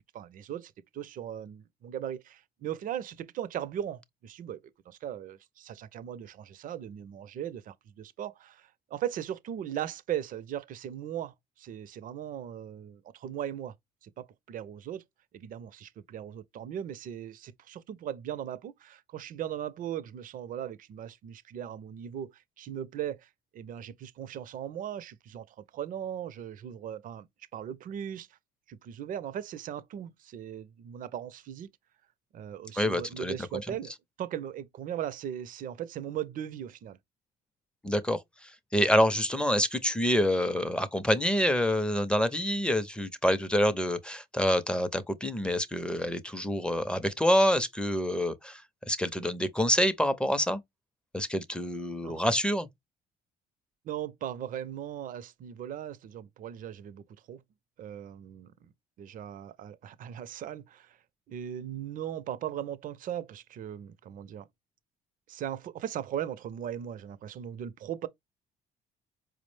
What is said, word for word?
Enfin, les autres, c'était plutôt sur, hem, mon gabarit. Mais au final, c'était plutôt un carburant. Je me suis dit: «Bah, écoute, dans ce cas, heu, ça tient qu'à moi de changer ça, de mieux manger, de faire plus de sport». En fait, c'est surtout l'aspect, ça veut dire que c'est moi, c'est c'est vraiment, heu, entre moi et moi. C'est pas pour plaire aux autres. Évidemment, si je peux plaire aux autres, tant mieux, mais c'est c'est pour surtout pour être bien dans ma peau. Quand je suis bien dans ma peau et que je me sens, voilà, avec une masse musculaire à mon niveau qui me plaît, et bien, j'ai plus confiance en moi, je suis plus entreprenant, je j'ouvre, heu, enfin, je parle plus, je suis plus ouvert. Mais en fait, c'est c'est un tout. C'est mon apparence physique, heu, Oui, aussi va mau te donner mauvaise ta soit-elle, confiance. tant qu'elle me et convient, voilà, c'est c'est en fait, c'est mon mode de vie, au final. D'accord et alors justement, est-ce que tu es, heu, accompagné, heu, dans la vie? Heu, tu tu parlais tout à l'heure de ta ta ta copine, mais est-ce qu'elle est toujours, heu, avec toi? Est-ce que, heu, est-ce qu'elle te donne des conseils par rapport à ça? Est-ce qu'elle te Non. rassure? Non, pas vraiment à ce niveau-là. C'est-à-dire, pour elle, déjà, j'y vais beaucoup trop. Hem, déjà à à la salle et non, on parle pas vraiment tant que ça parce que, mmh, comment dire? C'est un faux en fait, c'est un problème entre moi et moi, j'ai l'impression donc de le propa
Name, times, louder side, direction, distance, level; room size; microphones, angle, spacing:
voice 1, 0.1-4.6 4.9-13.7 14.0-15.0 15.3-28.4 28.7-31.7 32.3-33.9 34.2-37.0 52.0-52.2 53.8-57.4 57.8-58.7 59.0-61.0 61.3-64.5 65.3-68.1, right 10 dB, 55° right, 0.5 m, -38 dB
voice 2, 32.8-33.3 37.8-48.6 48.9-50.6 51.1-52.7, equal, 5° left, 0.5 m, -27 dB
4.8 x 2.0 x 3.1 m
cardioid pair, 110°, 17 cm